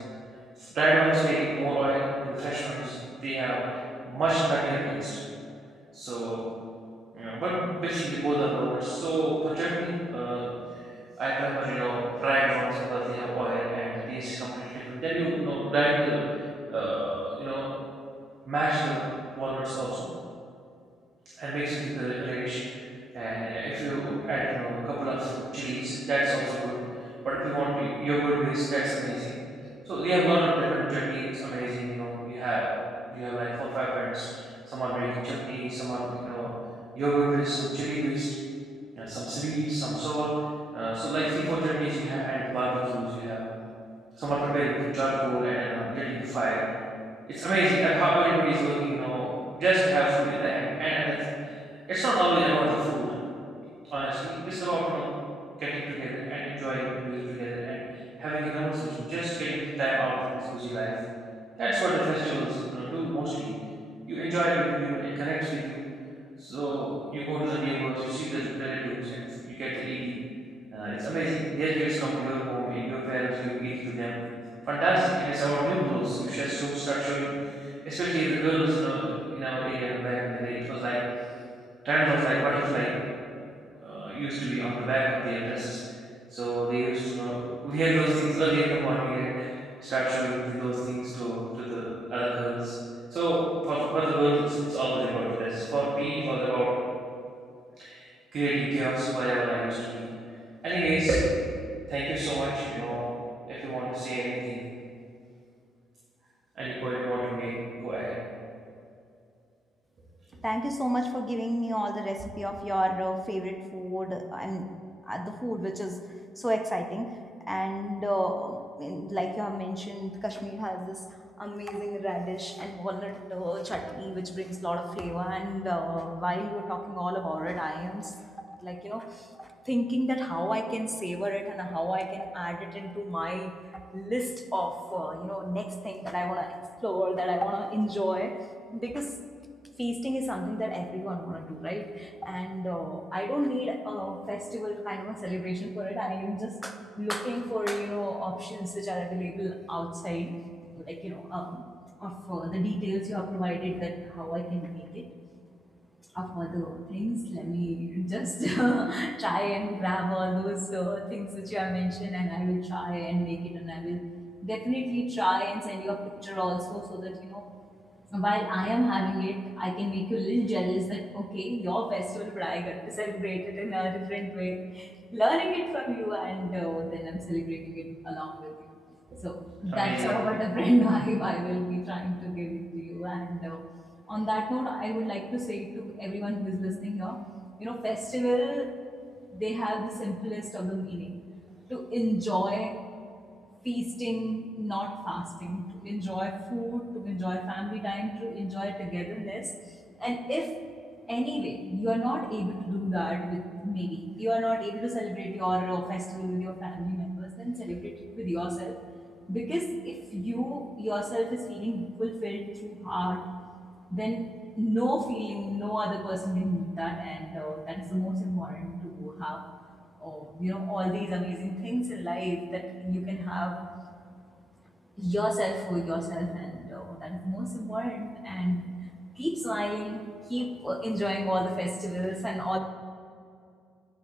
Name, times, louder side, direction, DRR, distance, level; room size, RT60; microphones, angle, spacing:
voice 1, 0.6-5.2 5.9-6.4 7.1-10.5 10.7-10.9 11.2-16.2 16.7-17.7 18.5-19.0 19.3-20.1 21.4-22.8 23.1-29.3 29.8-32.7 33.1-36.5 37.0-38.3 39.0-40.3 40.7-43.4 44.2-46.7 47.3-49.3 49.6-51.2 51.4-51.5 51.9-53.2 53.9-55.1 55.6-60.9 61.6-63.5 64.1-65.8 66.4-70.1 70.7-74.2 74.6-81.0 81.8-82.9 83.8-85.8 86.3-92.7 93.1-96.7 97.8-100.1 100.6-101.2 101.9-103.1 103.5-104.6 106.6-107.5 107.8-108.2 179.7-180.1, right 1 dB, 45° right, -6 dB, 1.9 m, -28 dB
voice 2, 110.4-114.7 115.1-116.0 116.4-117.2 117.5-121.0 121.4-128.1 128.6-136.5 136.8-138.4 138.7-139.1 139.8-150.3 150.8-151.7 152.0-155.1 156.1-164.0 164.4-167.5 168.1-178.6 179.2-183.6 184.1-187.2 187.6-188.7 189.3-191.1 191.7-192.7 193.6-200.5 201.1-208.8 209.3-213.2 213.9-214.3 214.5-219.5 220.0-223.7 225.0-228.6 229.2-232.6, equal, ahead, 5 dB, 0.9 m, -31 dB
10.5 x 9.0 x 3.1 m, 2.3 s
figure-of-eight pair, 45°, 0 cm